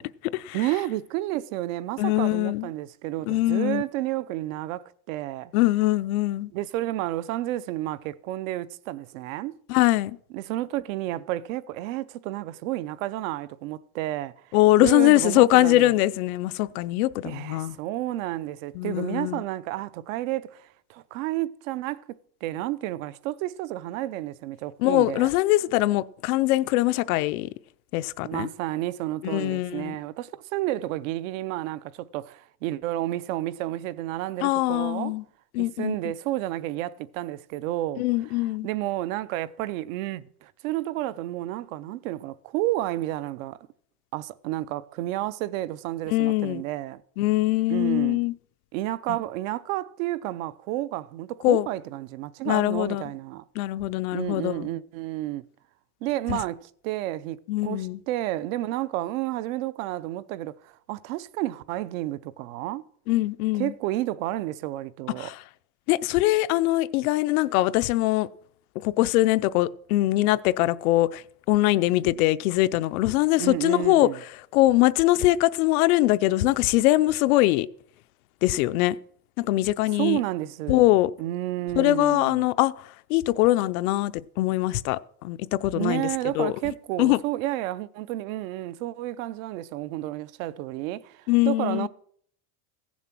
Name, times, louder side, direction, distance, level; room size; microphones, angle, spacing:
voice 1, 0.5-5.5 6.5-9.5 10.3-16.0 17.2-25.3 28.2-35.1 35.6-43.6 44.1-47.0 47.7-48.2 48.7-53.4 54.1-55.4 56.0-56.6 56.8-62.8 63.5-65.3 73.4-74.2 80.0-82.4 85.7-91.9, right 15 dB, 70° right, 0.7 m, -31 dB
voice 2, 2.0-2.7 3.3-3.8 5.5-6.5 9.7-10.2 14.5-17.8 18.7-19.4 24.8-27.5 27.9-28.5 29.2-29.9 34.4-35.2 35.5-36.0 38.0-38.7 46.1-46.6 47.2-48.3 51.4-51.7 52.5-53.1 53.6-54.7 56.3-56.4 57.5-58.0 63.1-63.7 65.2-65.4 65.9-68.3 68.8-71.2 71.5-74.1 74.5-77.7 78.4-79.0 79.4-80.2 80.7-81.1 81.8-82.7 83.1-86.1 86.4-86.5 87.0-87.2 91.3-91.9, left 17 dB, 85° left, 0.7 m, -22 dB
15.5 x 7.3 x 6.0 m
cardioid pair, 180°, 42 cm